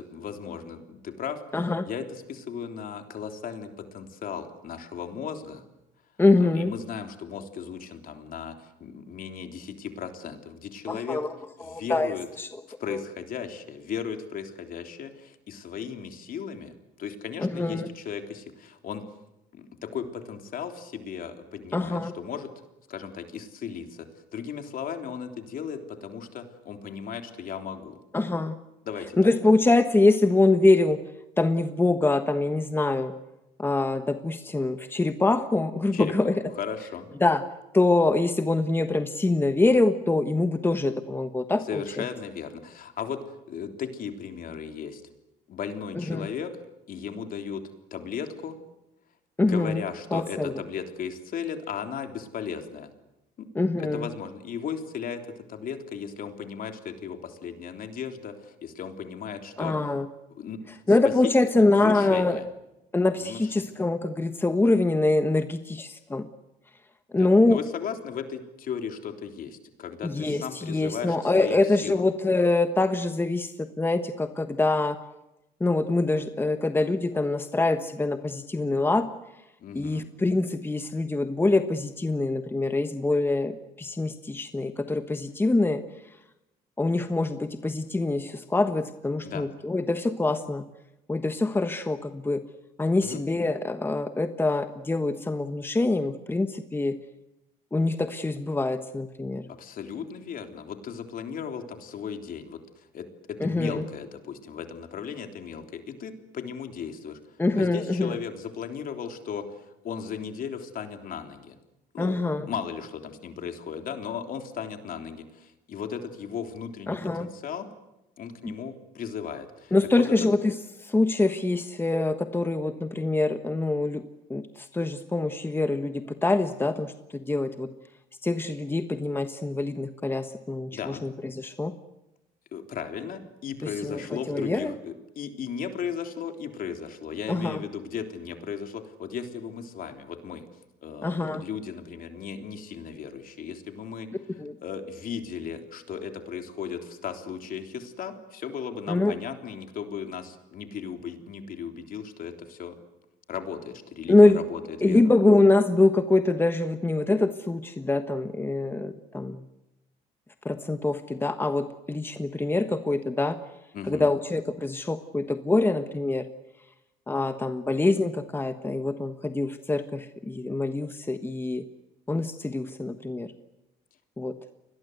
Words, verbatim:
Возможно, ты прав. Ага. Я это списываю на колоссальный потенциал нашего мозга. А, И мы Мгм. знаем, что мозг изучен там на м, менее десяти процентов, где Ага, человек мгм. Да, я верует слышала в такое. происходящее, верует в происходящее и своими силами, то есть, конечно, есть у Мгм. человека силы, он м, такой потенциал в себе поднимает, Ага. что может, скажем так, исцелиться. Другими словами, он это делает, потому что он понимает, что я могу. Ага. Давайте Ну, то есть, так. получается, если бы он верил там не в Бога, а там, я не знаю, а, допустим, в черепаху, В грубо черепаху, говоря, хорошо. да, то если бы он в нее прям сильно верил, то ему бы тоже это помогло. Так получается? Совершенно верно. А вот э, такие примеры есть. Больной Мгм. человек, и ему дают таблетку, Мгм. говоря, что эта Плацебо. таблетка исцелит, а она бесполезная. М, Это Мгм. возможно. И его исцеляет эта таблетка, если он понимает, что это его последняя надежда, если он понимает, что А. м, Ну, это спаситель получается на внушение. на Внуш- психическом, как говорится, уровне, на энергетическом. Да. Но вы Ну, согласны, в этой теории что-то есть, когда ты сам есть, есть, призываешь но, к э, своим это же силам. вот, э, также зависит от, знаете, как когда, ну, вот мы даже, э, когда люди там настраивают себя на позитивный лад, и, в Мгм. принципе, есть люди вот более позитивные, например, а есть более пессимистичные, которые позитивные, а у них, может быть, и позитивнее все складывается, потому что они Да. такие: "Ой, да все классно, ой, да все хорошо". Как бы они Мгм. себе, а, это делают самовнушением, и, в принципе, у них так все и сбывается, например. Абсолютно верно. Вот ты запланировал там свой день. Вот эт- это, Мгм. мелкое, допустим, в этом направлении это мелкое, и ты по нему действуешь. А Мгм, здесь мгм. человек запланировал, что он за неделю встанет на ноги. Ну, Ага, мало ли что там с ним происходит, да, но он встанет на ноги. И вот этот его внутренний ага. потенциал, он к нему призывает. Но Так вот столько же это... вот и случаев есть, э, которые вот, например, ну, лю м, с той же с помощью веры люди пытались, да, там что-то делать, вот с тех же людей поднимать с инвалидных колясок, но ничего же Да, не произошло. Э, правильно, и То есть им не произошло в хватило веры? других, э, и и не произошло, и произошло. Я имею в Ага, виду, где-то не произошло. Вот если бы мы с вами, вот мы, э, ага. люди, например, не не сильно верующие, если бы мы, Мгм. э, видели, что это происходит в ста случаях из ста, все было бы нам Ну понятно, и никто бы нас не переубе не переубедил, что это все работает, что ну, религия л работает, вера. либо бы у нас был какой-то даже вот не вот этот случай, да, там, э, там в процентовке, да, а вот личный пример какой-то, да, когда Мгм. у человека произошло какое-то горе, например, а, там болезнь какая-то, и вот он ходил в церковь и молился, и он исцелился, например. Вот.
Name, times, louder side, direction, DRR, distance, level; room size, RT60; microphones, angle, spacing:
voice 1, 0.0-1.4 1.9-5.6 6.4-11.2 11.6-12.3 12.8-19.0 19.5-22.5 22.9-28.0 28.9-29.2 35.9-37.1 41.6-45.0 45.5-46.5 46.9-47.6 47.9-48.6 49.4-52.9 53.8-59.8 60.3-60.6 61.8-62.4 63.2-63.8 67.1-72.0 79.6-80.1 89.2-89.5 93.0-93.2 99.5-107.2 107.6-111.6 111.9-112.2 112.4-117.7 118.2-120.0 130.7-131.0 132.5-140.4 140.8-144.1 144.6-152.8 153.3-155.1 163.7-164.1, left 7 dB, 55° left, 6 dB, 3.5 m, -36 dB
voice 2, 1.5-1.8 6.2-6.7 10.9-11.3 11.6-12.5 12.9-13.0 17.4-17.9 21.7-22.1 28.1-28.6 29.2-31.0 31.4-33.1 33.6-36.4 37.2-37.4 37.7-42.0 46.0-46.3 49.4-49.8 50.1-50.5 53.5-54.1 59.6-60.1 60.9-62.4 62.9-66.3 67.1-67.6 70.0-75.0 75.6-79.1 79.7-85.8 86.8-90.6 91.1-92.4 92.8-96.9 97.7-99.4 103.4-103.8 107.4-108.2 112.0-112.5 116.9-117.3 118.4-118.5 119.7-124.0 124.3-127.7 128.2-131.7 133.6-134.7 137.3-137.6 141.0-141.4 144.4-144.5 148.9-149.1 154.1-154.4 154.8-159.4 160.4-163.4 163.9-166.2 167.1-171.6 172.1-173.3 174.2-174.3, left 2 dB, 15° left, 9 dB, 1.3 m, -24 dB
30.0 x 22.0 x 8.0 m, 0.93 s
cardioid pair, 110°, 17 cm